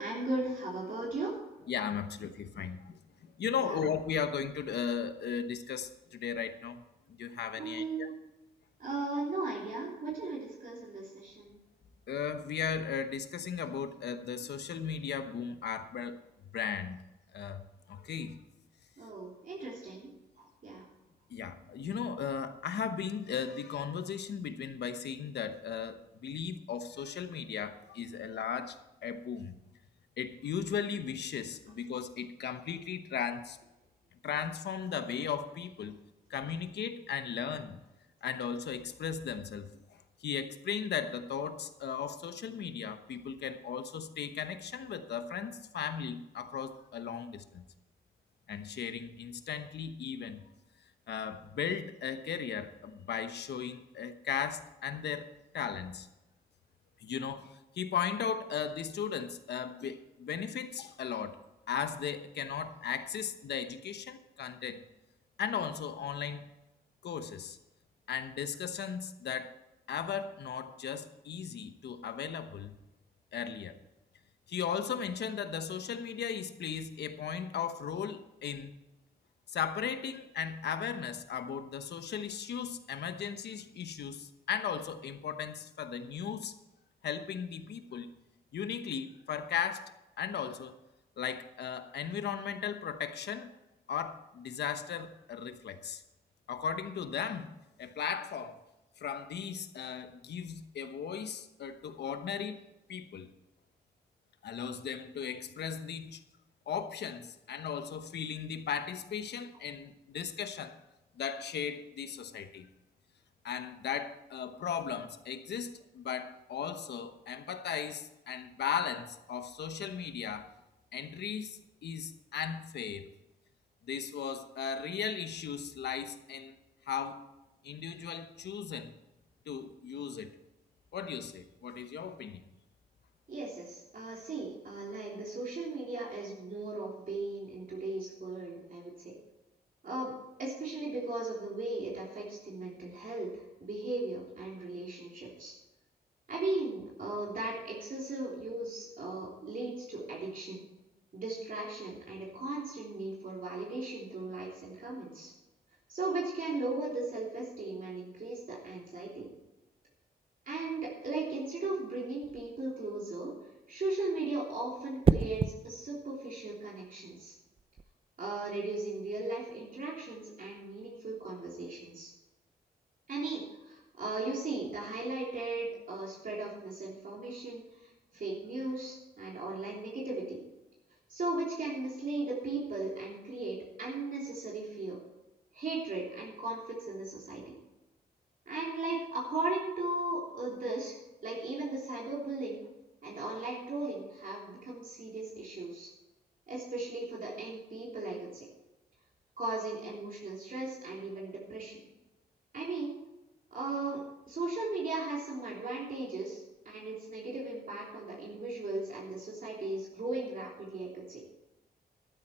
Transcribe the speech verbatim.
I'm good. How about you? Yeah, I'm absolutely fine. You know Yeah. what we are going to uh, uh, discuss today, right now? Do you have any idea? Um, uh, no idea. What shall we discuss in this session? Uh, we are uh, discussing about uh, the social media boom Apple brand. Uh, okay. Oh, interesting. Yeah. Yeah, you know, uh, I have been uh, the conversation between by saying that uh, belief of social media is a large a boom. It usually wishes because it completely trans transform the way of people communicate and learn and also express themselves. He explained that the thoughts uh, of social media people can also stay connection with the friends family across a long distance and sharing instantly even uh, built a career by showing a cast and their talents. You know, he point out uh, the students uh, be- benefits a lot as they cannot access the education content and also online courses and discussions that ever not just easy to available earlier. He also mentioned that the social media is plays a point of role in separating and awareness about the social issues, emergency issues, and also importance for the news, helping the people uniquely for caste and also like uh, environmental protection or disaster reflex. According to them, a platform from these uh, gives a voice uh, to ordinary people, allows them to express the ch- options and also feeling the participation in discussion that shade the society and that uh, problems exist but also empathize and balance of social media entries is unfair. This was a real issue lies in how individual chosen to use it. What do you say? What is your opinion? Yes, yes. Uh, see, uh, like the social media is more of bane in today's world, I would say. Um, especially because of the way it affects the mental health, behavior, and relationships. I mean, uh, that excessive use uh, leads to addiction, distraction, and a constant need for validation through likes and comments. So, which can lower the self esteem and increase the anxiety. And, like, instead of bringing people closer, social media often creates superficial connections, uh, reducing real life interactions and meaningful conversations. I mean, uh, you see the highlighted uh, spread of misinformation, fake news, and online negativity. So, which can mislead the people and create unnecessary fear, hatred, and conflicts in the society. And, like, according to uh, this, like, even the cyberbullying and online trolling have become serious issues, especially for the young people, I could say, causing emotional stress and even depression. I mean, um, social media has some advantages, and its negative impact on the individuals and the society is growing rapidly, I could say.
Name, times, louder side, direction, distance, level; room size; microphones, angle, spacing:
voice 1, 0.0-1.4 3.6-3.8 7.5-8.1 8.8-11.6 19.0-20.1 20.4-20.9 133.3-139.1 139.8-140.1 140.4-145.5 146.3-150.6 151.1-155.3 155.9-159.3 160.5-163.3 163.7-167.3 168.2-172.1 173.1-180.4 181.1-185.0 185.5-187.4 188.5-191.0 191.2-192.6 193.0-195.9 196.5-198.5 199.4-201.8 202.5-202.9 203.5-204.0 204.3-211.2, right 2 dB, 55° right, 3.2 m, -37 dB
voice 2, 1.7-3.0 3.4-6.8 7.1-8.1 12.1-16.2 16.5-17.0 17.3-17.6 17.9-18.3 21.3-29.5 30.2-33.6 34.2-36.0 36.3-37.8 38.2-39.8 40.2-47.6 48.5-50.4 51.1-55.3 55.5-56.1 57.0-57.5 57.8-61.4 61.7-64.8 65.4-66.5 67.0-67.6 68.1-69.6 69.9-72.7 73.3-73.8 74.5-78.7 79.5-86.5 87.0-88.1 88.5-89.9 90.2-90.7 91.2-93.5 93.9-96.0 96.5-97.5 97.8-98.6 99.0-102.6 102.9-103.3 104.4-106.2 106.7-110.8 111.2-112.7 113.4-120.5 120.9-123.1 123.9-126.5 126.9-127.2 127.6-128.9 129.5-130.3 130.9-132.4, left 7 dB, 90° left, 1.1 m, -36 dB
sound 1, 162.2-162.6 165.0-165.6 167.6-167.8, right 5 dB, 35° right, 0.5 m, -28 dB
13.0 x 12.5 x 4.4 m
wide cardioid pair, 105°, 17 cm